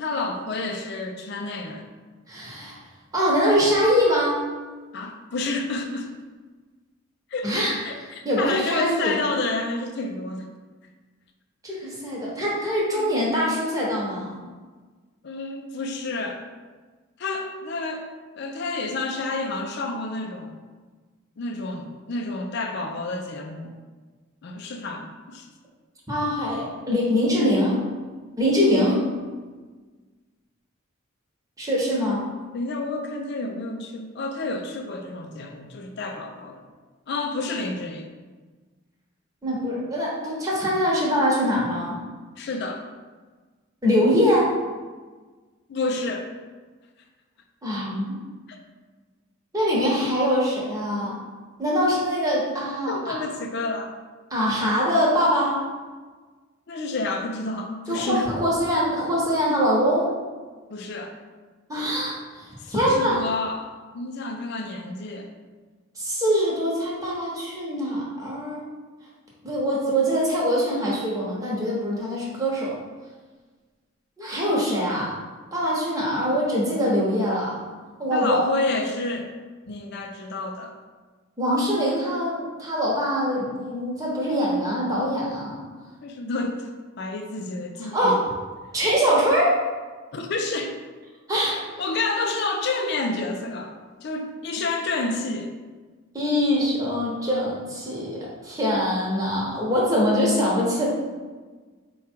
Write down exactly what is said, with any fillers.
他老婆也是圈内人。哦，难道是沙溢吗？啊，不是。也不是这个赛道的人还是挺多的。这个赛道，他他是中年大叔赛道吗？嗯，不是，他他呃，他也像沙溢，好像上过那种那种那种带宝宝的节目。嗯，是他吗？啊，还林林志玲，林志玲是是吗？等一下，我有看他有没有去。哦，他有去过这种节目，就是带宝宝的。嗯，不是林志颖。那不是，那他他参加的是《爸爸去哪儿》吗？是的。刘烨不是。啊，那里面还有谁啊？难道是那个啊啊那么几个了。啊哈的爸爸？那是谁啊？不知道。不是。就霍霍思燕霍思燕她老公？不是。啊，天呐！我，你想这个年纪，四十多才《爸爸去哪儿》？我我我记得蔡国庆还去过呢，但绝对不是他，他是歌手。那还有谁啊？《爸爸去哪儿》我只记得刘烨了。他老婆也是你应该知道的。王诗龄他他老爸，他不是演员，还导演啊。为什么都怀疑自己的记忆？哦，陈小春不是。我看都是那种正面角色，就是一身正气。一身正气，天哪！我怎么就想不起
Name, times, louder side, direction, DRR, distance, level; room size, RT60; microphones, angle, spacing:
voice 1, 0.0-1.9 4.9-6.2 7.3-7.6 7.8-10.5 13.0-13.1 15.2-16.4 17.2-18.1 18.4-20.6 21.4-23.7 24.4-25.5 32.5-36.6 37.1-38.1 42.4-42.8 45.7-46.3 48.5-48.6 52.9-53.9 56.7-58.3 60.7-61.1 62.6-65.3 78.1-79.3 79.7-80.8 86.0-86.7 87.0-88.2 90.1-90.8 91.8-95.5, left 3 dB, 55° left, 3 dB, 0.4 m, -29 dB
voice 2, 2.3-2.8 3.1-4.4 7.4-7.8 8.2-9.2 11.6-14.4 26.1-27.8 28.4-29.0 31.6-32.3 39.4-42.0 43.8-44.5 47.6-48.2 49.5-51.2 51.6-53.1 54.3-55.6 57.9-60.1 61.7-63.2 66.0-68.6 69.4-72.8 74.2-75.2 75.5-77.6 78.0-78.4 81.4-85.6 87.8-88.2 88.7-89.6 91.3-91.6 96.1-100.9, equal, 15° right, -5 dB, 1.0 m, -23 dB
4.7 x 2.3 x 4.4 m, 1.4 s
head